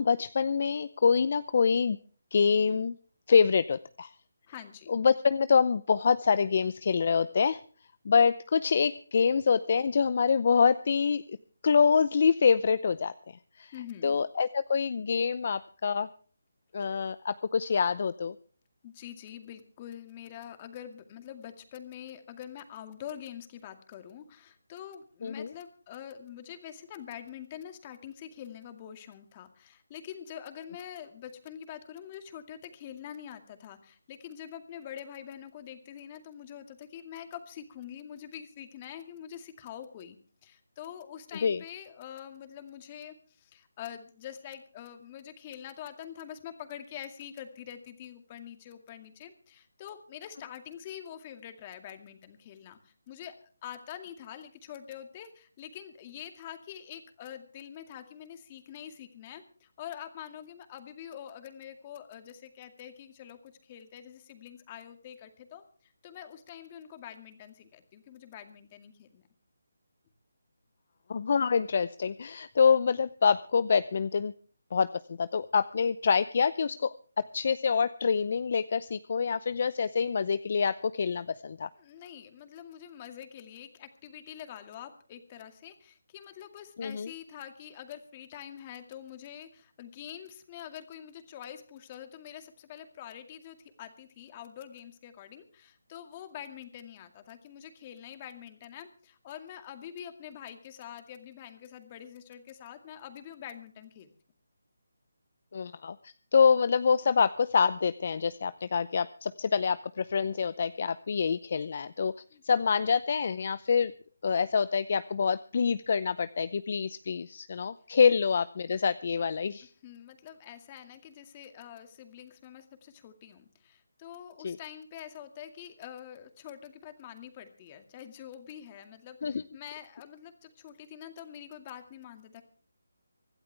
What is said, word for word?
बचपन में कोई ना कोई गेम फेवरेट होता है। हाँ जी। वो बचपन में तो हम बहुत सारे गेम्स खेल रहे होते हैं, बट कुछ एक गेम्स होते हैं जो हमारे बहुत ही क्लोजली फेवरेट हो जाते हैं। हुँ, तो हुँ। ऐसा कोई गेम आपका अ, आपको कुछ याद हो तो? जी, जी, बिल्कुल, मेरा अगर ब मतलब बचपन में अगर मैं आउटडोर गेम्स की बात करूँ, तो हम्म। मतलब अ, मुझे वैसे ना बैडमिंटन ना स्टार्टिंग से ही खेलने का बहुत शौक था। लेकिन ज अगर मैं बचपन की बात करूँ, मुझे छोटे होते खेलना नहीं आता था। लेकिन जब मैं अपने बड़े भाई-बहनों को देखती थी ना, तो मुझे होता था कि मैं कब सीखूँगी? मुझे भी सीखना है कि मुझे सिखाओ कोई। तो उस जी। टाइम पे अ, मतलब मुझे अ, जस्ट लाइक अ, मुझे खेलना तो आता नहीं था, बस मैं पकड़ के ऐसे ही करती रहती थी ऊपर-नीचे, ऊपर-नीचे। तो मेरा स्टार्टिंग से ही वो फ़ेवरेट रहा है बैडमिंटन खेलना। मुझे आता नहीं था लेकिन छोटे होते, लेकिन ये था कि एक अ, दिल में था कि मैंने सीखना ही सीखना है। और आप मानोगे मैं अभी भी ओ अगर मेरे को अ, जैसे कहते हैं कि चलो कुछ खेलते हैं, जैसे सिब्लिंग्स आए होते हैं इकट्ठे तो, तो मैं उस टाइम पे उनको बैडमिंटन से कहती हूँ कि मुझे बैडमिंटन ही खेलना है। हाँ, इंटरेस्टिंग। तो मतलब आपको बैडमिंटन बहुत पसंद था, तो आपने ट्राई किया कि उसको अच्छे से और ट्रेनिंग लेकर सीखो, या फिर जस्ट ऐसे ही मजे के लिए आपको खेलना पसंद था? नहीं, मतलब मुझे मज़े के लिए एक एक्टिविटी लगा लो आप एक तरह से, कि मतलब बस ऐसे हम्म। ही था कि अगर फ्री टाइम है तो मुझे गेम्स में अगर कोई मुझे चॉइस पूछता था, तो मेरा सबसे पहले प्रायोरिटी जो थी आती थी आउटडोर गेम्स के अकॉर्डिंग, तो वो बैडमिंटन ही आता था कि मुझे खेलना ही बैडमिंटन है। और मैं अभी भी अपने भाई के साथ या अपनी बहन के साथ, बड़ी सिस्टर के साथ मैं अभी भी बैडमिंटन खेलती हूँ। वाह! तो मतलब वो सब आपको साथ देते हैं, जैसे आपने कहा कि आप सबसे पहले आपका प्रेफ़रेंस ये होता है कि आपको यही खेलना है, तो सब मान जाते हैं, या फिर अ, ऐसा होता है कि आपको बहुत प्लीड करना पड़ता है कि प्लीज़, प्लीज़, यू नो खेल लो आप मेरे साथ ये वाला ही? हुँ, मतलब ऐसा है ना कि जैसे अ, सिब्लिंग्स में मैं सबसे छोटी हूँ। तो उस जी। टाइम पे ऐसा होता है कि अ, छोटों की बात माननी पड़ती है, चाहे जो भी है। मतलब मैं अ, मतलब जब छोटी थी ना, तब मेरी कोई बात नहीं मानता था।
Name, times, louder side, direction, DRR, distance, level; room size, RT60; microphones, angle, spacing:
voice 1, 0.0-2.0 2.3-2.9 3.3-4.1 4.9-7.6 8.0-11.2 11.6-13.1 13.6-13.7 14.0-16.1 16.7-18.3 25.2-25.5 41.4-41.6 71.1-74.3 74.7-81.7 86.8-87.1 105.5-112.1 112.4-113.9 114.2-119.7 124.4-124.6 129.2-129.4, left 6 dB, 45° left, 15 dB, 0.6 m, -26 dB
voice 2, 4.5-4.9 13.7-14.1 16.9-17.0 18.8-40.2 40.4-53.3 53.6-69.2 81.8-104.1 112.3-112.4 119.8-132.4, left 10 dB, 25° left, 7 dB, 2.2 m, -45 dB
25.0 x 11.5 x 3.4 m, 0.43 s
figure-of-eight pair, 165°, 0 cm